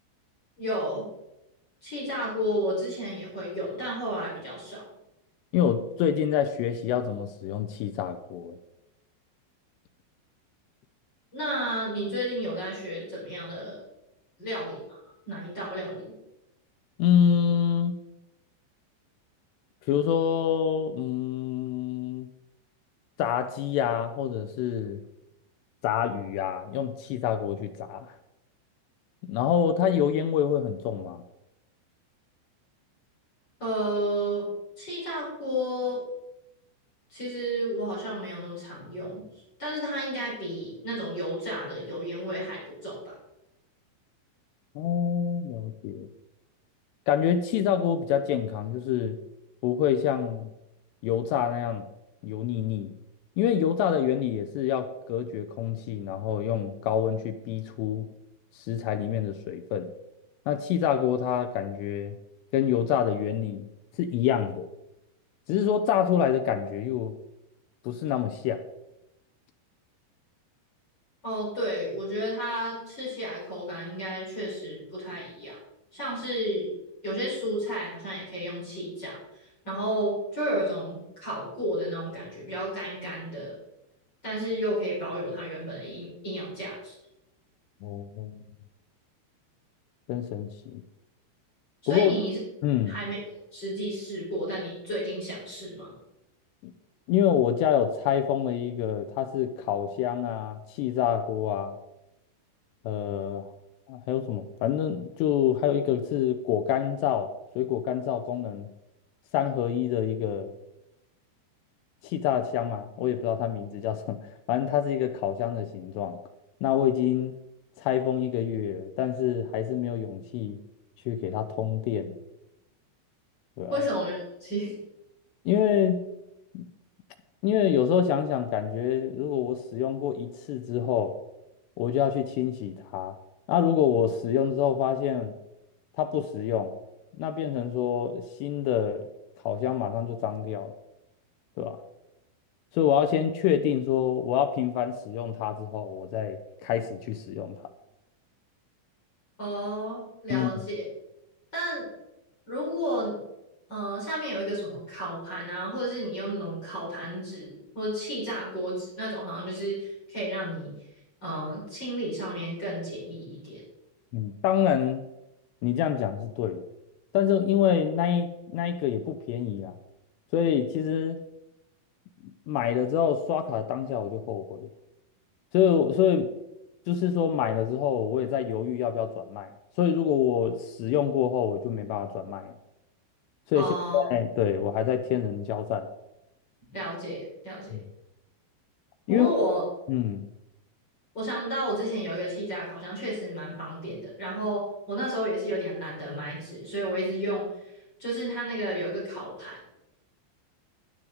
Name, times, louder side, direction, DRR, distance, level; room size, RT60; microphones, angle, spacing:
voice 1, 0.6-1.0 1.8-4.8 11.3-13.8 14.4-15.0 15.3-16.1 33.6-34.5 34.8-36.0 37.1-39.2 39.6-43.0 71.2-75.6 75.9-76.7 77.0-83.5 84.2-86.9 91.8-92.4 92.9-93.2 93.5-96.0 123.7-124.8 149.4-150.8 151.5-151.9 152.5-153.1 153.7-160.7 161.2-163.6 183.5-184.0 186.7-187.8 189.1-189.6 191.1-199.6, equal, 20° left, -8 dB, 5.3 m, -32 dB
voice 2, 5.5-8.6 17.0-18.0 19.9-22.3 23.2-25.0 25.8-28.1 29.2-31.2 44.8-46.1 47.1-49.2 49.6-50.5 51.0-51.8 52.2-52.9 53.4-58.1 58.6-59.9 60.5-62.2 62.5-63.7 64.0-64.7 65.5-67.2 67.8-68.6 87.8-88.4 90.1-90.8 91.9-92.2 92.6-93.0 96.6-96.7 97.1-101.8 102.9-103.5 103.9-108.7 109.3-110.6 112.0-116.2 116.6-117.4 117.8-120.6 121.1-122.2 123.6-123.7 125.5-126.1 126.5-126.7 127.4-131.2 131.8-133.2 133.5-135.3 136.0-136.8 137.2-139.0 139.4-140.7 141.6-141.8 142.7-147.6 150.3-150.5 164.1-165.1 165.6-166.6 167.1-169.8 170.3-171.2 172.2-174.7 175.5-176.3 176.9-179.5 179.8-182.6 183.5-185.9 187.7-187.8 189.1-189.5 189.9-190.3, left 9 dB, 85° left, 8 dB, 2.5 m, -26 dB
13.0 x 10.5 x 4.0 m, 0.89 s
omnidirectional pair, 5.6 m